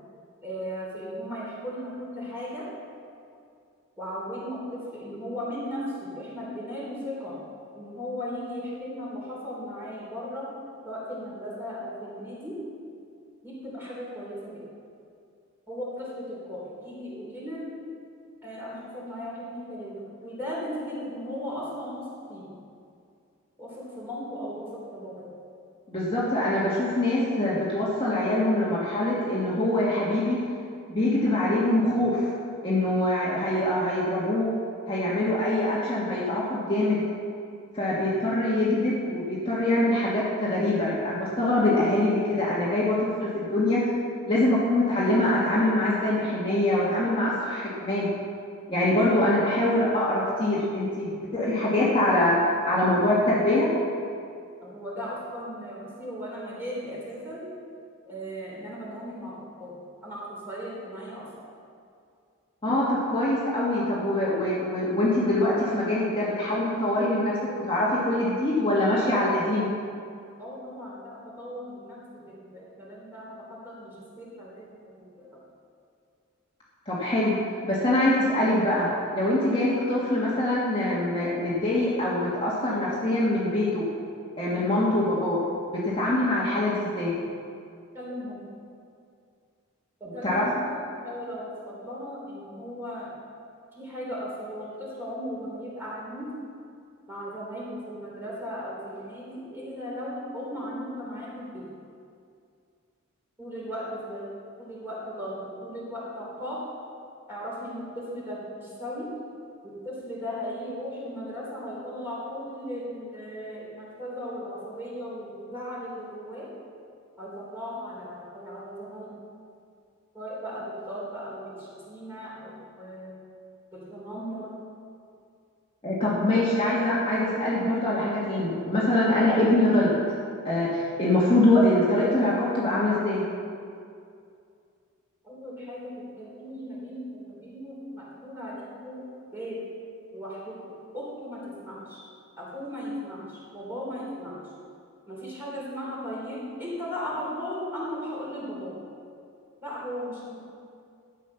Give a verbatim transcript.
آآ في إن هم يحكوا لنا كل حاجة، وعوّدنا الطفل إن هو من نَفْسه إحنا ادّينا له ثقة إن هو ييجي يحكي لنا اللي حصل معاه برّه، سواء في المدرسة أو في النادي، دي بتبقى حاجة كويسة جدًا. هو الطفل تلقائي ييجي يقول لنا آآ أنا حصل معايا واحد، اتنين، تلاتة، وده نتيجة إن هو أصلًا واثق فينا، واثق في مامته أو واثق في باباه. بالضبط، أنا باشوف ناس بتوصّل عيالهم لمرحلة إن هو يا حبيبي بيكدب عليهم خوف، إنه هي هيضربوه، هيعملوا أي action هيتعاقب جامد، فبيضطر يكدب وبيضطر يعمل حاجات غريبة. أنا باستغرب الأهالي اللي كده، أنا جايبة طفل في الدنيا لازم أكون متعلمة أتعامل معاه إزاي بحنيّة وأتعامل معاه صح كمان. يعني برضه أنا باحاول أقرا كتير، أنتِ بتقري حاجات على على موضوع التربية؟ هو ده أصلًا بُصّي، هو أنا مجالي أساسًا آآ إن أنا باتعامل مع الأطفال، أنا أخصائية اجتماعية أصلًا. آه، طب كويس أوي. طب و و و وأنتِ دلوقتي في مجالِك ده بتحاولي تطوّري من نفسِك وتعرفي كل جديد والّا ماشية على القديم؟ آه طبعًا، لأ باطوّر من نَفْسي في الكلام ده، أنا باحضّر ماجستير حاليًا في الموضوع ده. طب حلو، بس أنا عايزة أسألِك بقى، لو أنتِ جالِك طفل مثلًا م متضايق أو متأثّر نفسيًا من بيته، آآ من مامته وباباه، بتتعاملي مع الحالة دي إزاي؟ باكلّم مامته، باكلّم بتعرفي مامته وباحاول أوصّل لها إن هو في حاجة، أصل هو الطفل عمره ما هيبقى عنيف مع زمايله في المدرسة أو في النادي إلا لو هم عنيفة معاه في البيت، طول الوقت زعيق، طول الوقت ضرب، طول الوقت عقاب، اعرفي إن الطفل ده مش سوي، والطفل ده هيروح المدرسة هيطلّع كل ال النرفزة والعصبية والزعل اللي جواه، هيطلّعه على على زمايله، سواء بقى بالضرب أو بالشتيمة أو بالتنمر. آآ طب ماشي، عايزة عايزة أسألِك برضه على حاجة تاني، مثلًا أنا ابني غلط، آآ المفروض هو ال طريقة العقاب تبقى عاملة إزاي؟ أول حاجة تتكلمي ما بينِك وما بينه مقفول عليكم باب لوحدكم، أخته ما تسمعش، أخوه ما يسمعش، باباه ما يسمعش، ما فيش حاجة اسمها طيب أنت بقى غلطان أنا هاروح أقول لباباك، لأ هو مش هيسمع.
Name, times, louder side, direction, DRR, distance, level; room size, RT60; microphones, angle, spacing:
voice 1, 0.4-2.6 4.0-7.4 7.7-10.5 10.8-12.6 13.4-14.5 15.7-17.6 18.4-22.5 23.6-25.3 49.1-49.2 54.6-57.5 58.1-59.8 60.0-61.3 69.0-69.2 70.4-75.3 87.9-88.4 90.0-90.7 91.0-93.1 93.7-96.3 97.1-101.7 103.4-104.3 104.6-106.6 107.3-109.1 109.6-116.5 117.2-119.1 120.1-123.1 123.7-124.5 126.2-126.4 135.2-139.0 139.3-139.6 140.1-142.0 142.4-144.4 145.1-148.8 149.6-150.4, equal, 10° right, -6 dB, 3.6 m, -37 dB
voice 2, 25.9-30.4 30.9-32.3 32.6-34.6 34.9-37.0 37.7-43.8 44.3-48.1 48.7-52.4 52.7-53.7 62.6-69.7 76.8-77.4 77.6-78.9 79.1-83.9 84.4-85.4 85.7-87.2 90.2-90.4 125.8-130.0 130.4-133.2, left 1 dB, 25° left, -7 dB, 1.8 m, -24 dB
13.0 x 8.4 x 5.9 m, 2.4 s
head